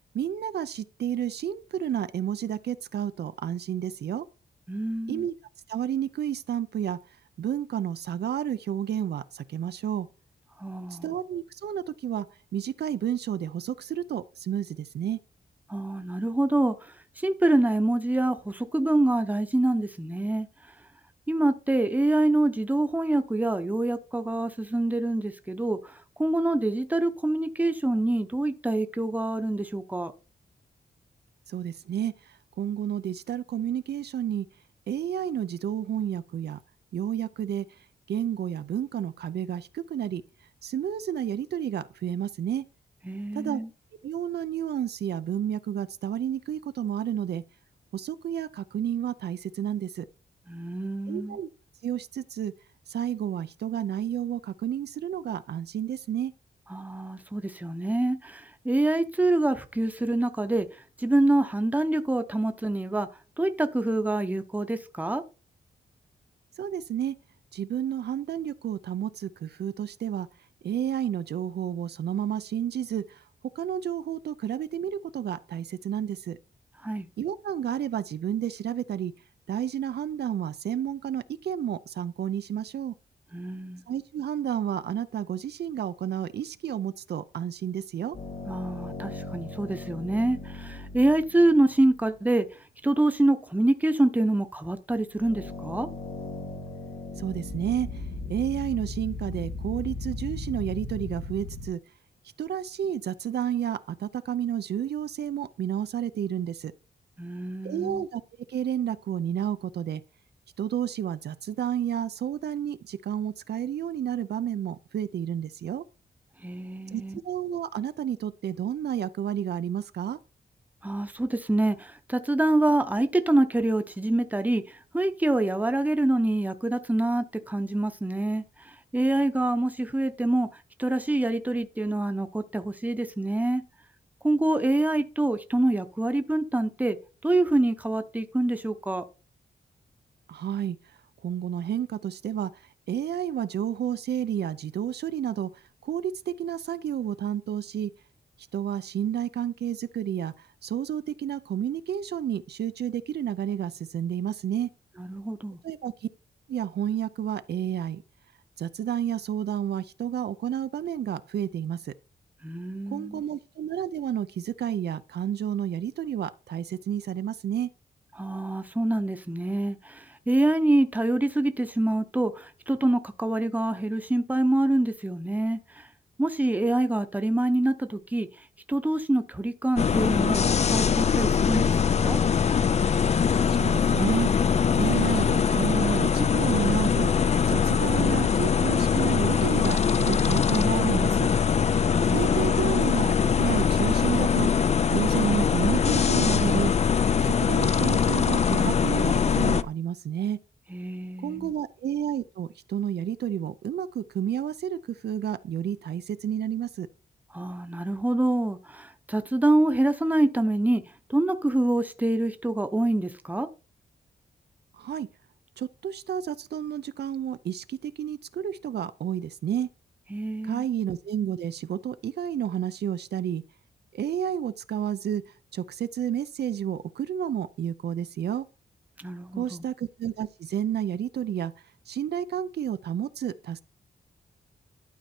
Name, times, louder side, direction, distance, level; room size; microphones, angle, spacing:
voice 1, 0.1-4.3 5.1-5.3 5.7-7.0 7.4-10.1 10.9-12.3 12.5-15.2 31.5-34.5 34.9-36.6 36.9-37.8 38.1-40.2 40.6-42.6 43.3-43.6 44.0-47.4 47.9-50.1 51.1-51.5 51.8-52.5 52.9-56.3 66.6-67.2 67.5-70.3 70.6-73.2 73.6-76.4 77.2-79.1 79.5-82.9 83.9-88.2 97.2-98.0 98.3-101.8 102.4-106.7 107.6-108.2 108.5-110.0 110.6-115.8 116.9-120.2 140.3-140.8 141.2-147.9 148.5-154.7 155.6-156.1 156.5-158.0 158.6-161.9 162.9-167.7 183.6-184.5 184.7-187.1 187.5-191.3 192.1-194.5 194.9-196.7 197.2-200.4 201.2-206.9 214.8-215.1 215.6-219.7 220.4-223.4 223.9-225.2 225.5-228.5 229.3-231.5 231.9-233.6, right 10 dB, 75° right, 0.5 m, -31 dB
voice 2, 4.7-5.3 10.6-11.1 15.7-16.7 17.2-20.5 21.3-25.9 26.2-30.1 43.0-43.7 50.5-51.4 56.7-60.7 61.0-63.1 63.4-65.2 76.8-77.1 83.3-83.8 88.5-92.5 92.8-95.9 107.2-108.0 116.4-117.2 120.8-130.5 130.8-133.6 134.2-137.0 137.2-139.0 155.0-155.6 162.4-163.2 168.2-175.9 176.2-178.3 178.7-182.2 191.8-192.6 200.7-201.5 207.3-210.8 211.1-213.5 220.1-220.6 229.0-229.6, right 1 dB, 10° right, 0.8 m, -26 dB
sound 1, 88.1-92.2 94.9-101.7, left 2 dB, 60° left, 3.4 m, -37 dB
sound 2, 179.8-199.6, left 7 dB, 40° left, 0.4 m, -22 dB
11.5 x 4.5 x 4.3 m
wide cardioid pair, 120°, 17 cm